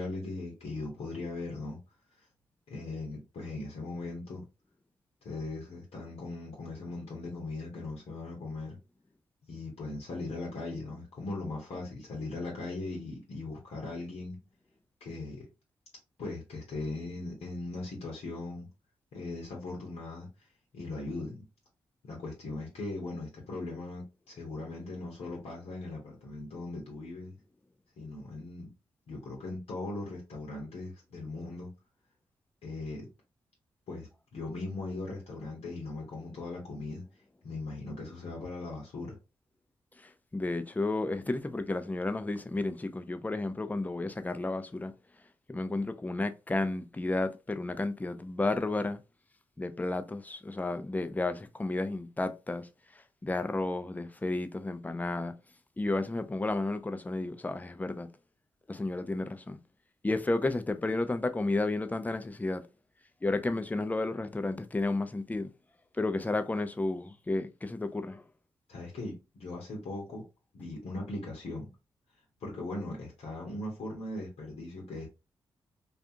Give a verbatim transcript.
que, que yo podría ver, ¿no? Eh, pues en ese momento ustedes están con, con ese montón de comida que no se van a comer y pueden salir a la calle, ¿no? Es como lo más fácil, salir a la calle y, y buscar a alguien que, pues, que esté en, en una situación eh, desafortunada y lo ayuden. La cuestión es que, bueno, este problema seguramente no solo pasa en el apartamento donde tú vives, sino en, yo creo que en todos los restaurantes del mundo. Eh, pues yo mismo he ido a restaurantes y no me como toda la comida. Me imagino que eso se va para la basura. De hecho, es triste porque la señora nos dice, miren chicos, yo por ejemplo cuando voy a sacar la basura, yo me encuentro con una cantidad, pero una cantidad bárbara de platos, o sea, de, de a veces comidas intactas, de arroz, de fritos, de empanada. Y yo a veces me pongo la mano en el corazón y digo, sabes, es verdad, la señora tiene razón. Y es feo que se esté perdiendo tanta comida viendo tanta necesidad. Y ahora que mencionas lo de los restaurantes tiene aún más sentido. Pero ¿qué se hará con eso, Hugo? ¿Qué, qué se te ocurre? Sabes que yo hace poco vi una aplicación, porque bueno, está una forma de desperdicio que es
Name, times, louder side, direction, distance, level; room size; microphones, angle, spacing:
voice 1, 0.0-1.8 2.2-2.3 2.7-4.4 5.2-8.8 9.5-14.4 15.0-15.5 16.2-18.7 19.1-20.3 20.7-21.4 22.0-27.4 28.0-28.7 29.1-31.7 32.6-33.1 33.9-37.0 37.4-39.2 68.7-70.2 70.5-71.7 72.4-75.1, left 2 dB, 75° left, 0.8 m, -39 dB
voice 2, 40.0-44.9 45.5-49.0 49.6-52.7 53.2-55.3 55.8-58.1 58.7-59.6 60.0-62.6 63.2-65.5 65.9-68.2, left 2 dB, 15° left, 0.4 m, -32 dB
2.4 x 2.4 x 2.7 m
supercardioid pair, 40°, 11 cm